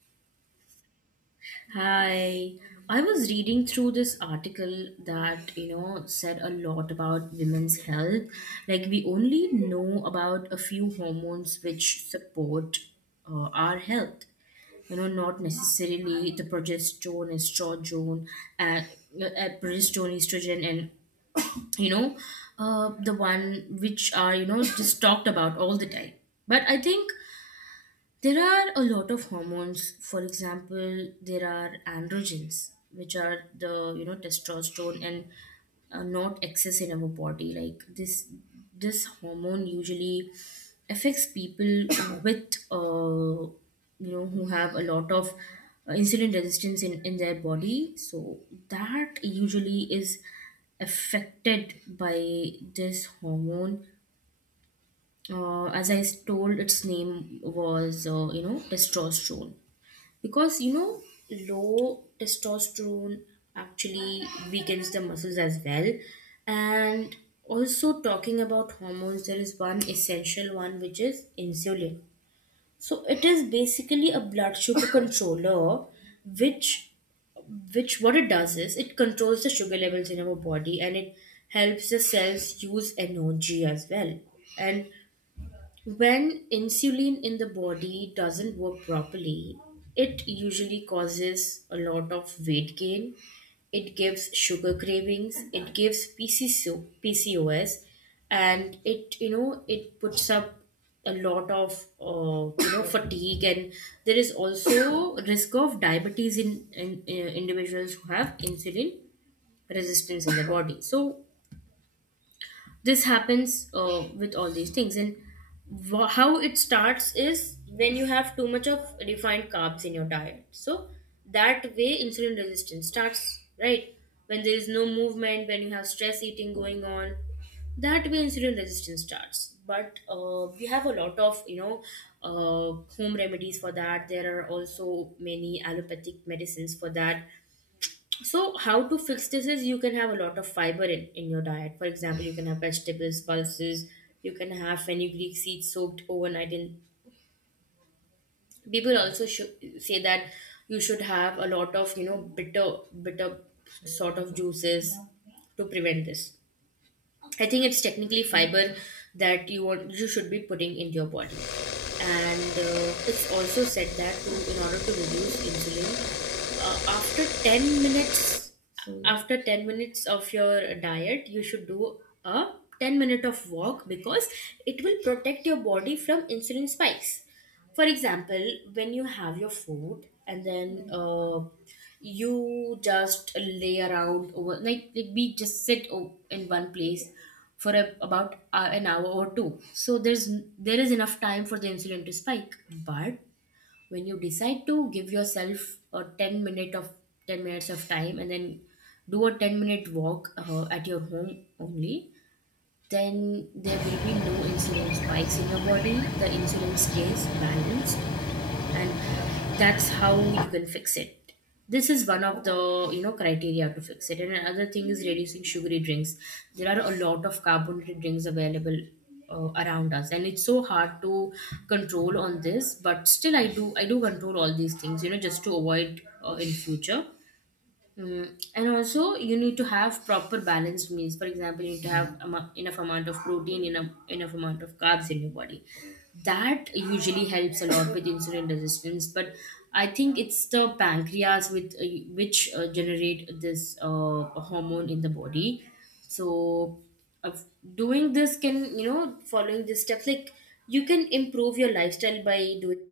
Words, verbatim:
Hi, I was reading through this article that, you know, said a lot about women's health. Like, we only know about a few hormones which support uh, our health. You know, not necessarily the progesterone, estrogene, uh, uh, progesterone, estrogen, and you know uh, the one which are you know just talked about all the time. But I think there are a lot of hormones. For example, there are androgens, which are the you know testosterone and uh, not excess in our body. Like this, this hormone usually affects people with uh, you know who have a lot of uh, insulin resistance in in their body. So that usually is affected by this hormone. Uh, as I told, its name was uh, you know testosterone, because you know low testosterone actually weakens the muscles as well. And also, talking about hormones, there is one essential one which is insulin. So it is basically a blood sugar controller, which which what it does is it controls the sugar levels in our body, and it helps the cells use energy as well. And when insulin in the body doesn't work properly, it usually causes a lot of weight gain. It gives sugar cravings, it gives P C C O S, and it you know it puts up a lot of uh, you know fatigue, and there is also risk of diabetes in, in uh, individuals who have insulin resistance in the body. So this happens uh, with all these things. And wh- how it starts is when you have too much of refined carbs in your diet. So that way insulin resistance starts, right? When there is no movement, when you have stress eating going on, that way insulin resistance starts. But uh, we have a lot of you know uh, home remedies for that. There are also many allopathic medicines for that. So how to fix this is you can have a lot of fiber in, in your diet. For example, you can have vegetables, pulses, you can have fenugreek seeds soaked overnight in. People also should say that you should have a lot of you know bitter bitter sort of juices to prevent this. I think it's technically fiber that you want you should be putting into your body. And uh, it's also said that to in order to reduce insulin, uh, after ten minutes after ten minutes of your diet, you should do a ten minute of walk, because it will protect your body from insulin spikes. For example, when you have your food and then uh, you just lay around over, like, like we just sit o- in one place for a, about uh, an hour or two, so there's there is enough time for the insulin to spike. But when you decide to give yourself a ten minute of ten minutes of time and then do a ten minute walk uh, at your home only, then there will be no insulin spikes in your body. The insulin stays balanced, and that's how you can fix it. This is one of the you know criteria to fix it. And another thing is reducing sugary drinks. There are a lot of carbonated drinks available uh, around us, and it's so hard to control on this. But still, i do i do control all these things, you know just to avoid uh, in future. Mm. And also, you need to have proper balanced meals. For example, you need to have amo- enough amount of protein, enough enough amount of carbs in your body. That usually helps a lot with insulin resistance. But I think it's the pancreas with uh, which uh, generate this uh, hormone in the body. So, of doing this can you know following these steps, like, you can improve your lifestyle by doing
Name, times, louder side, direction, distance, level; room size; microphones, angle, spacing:
voice 1, 1.4-12.8 13.3-14.1 14.7-20.9 21.3-26.1 26.5-27.8 28.2-32.7 32.9-35.6 35.9-43.5 44.0-50.5 50.8-53.8 55.2-59.5 60.2-61.0 61.3-63.2 63.5-67.2 67.5-72.0 72.8-76.8 77.5-84.2 84.5-84.9 85.4-93.4 93.7-97.8 98.3-100.5 101.0-108.9 109.7-111.2 112.4-115.2 115.7-120.8 121.3-123.9 124.3-127.1 127.8-137.4 137.8-143.8 144.2-146.7 148.7-153.4 153.7-155.1 155.6-156.3 157.2-161.4 162.0-168.5 168.8-171.9 172.2-172.5 172.8-177.2 177.8-180.0 180.3-181.4 181.8-187.3 187.6-193.1 193.9-196.9 197.3-198.6 199.1-202.0 202.9-208.0 208.7-211.1 211.7-218.8 219.1-227.0 228.0-245.6 246.1-246.7 247.2-250.2 250.7-252.7, right 2 dB, 40° right, 1.0 m, -28 dB
sound 1, 161.2-168.4, left 7 dB, 50° left, 0.6 m, -32 dB
sound 2, 203.7-210.5, left 2 dB, 25° left, 1.0 m, -30 dB
12.0 x 7.5 x 5.2 m
head